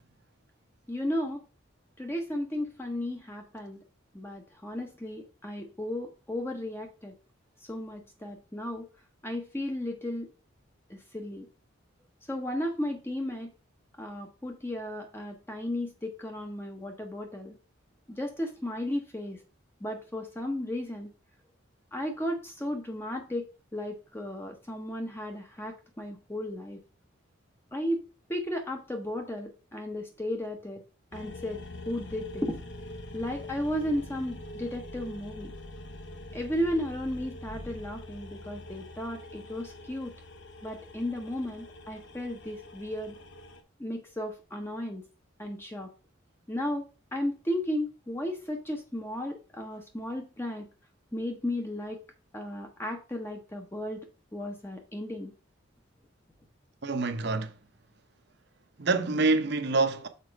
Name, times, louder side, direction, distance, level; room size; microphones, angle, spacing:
voice 1, 0.9-1.4 2.0-3.8 4.1-7.1 7.7-8.8 9.2-10.3 10.9-11.5 12.3-13.5 14.0-17.5 18.1-19.4 19.8-21.1 21.9-26.8 27.7-28.0 28.3-30.8 31.1-32.6 33.1-35.5 36.3-40.1 40.6-43.1 43.8-45.0 45.4-45.9 46.5-50.7 51.1-52.0 52.3-55.3, left 1 dB, 10° left, 0.7 m, -34 dB
sound 1, 31.1-43.6, left 1 dB, 60° left, 0.9 m, -44 dB
voice 2, 56.8-57.5 58.8-60.1, right 3 dB, 55° right, 0.8 m, -26 dB
6.7 x 4.3 x 5.0 m
head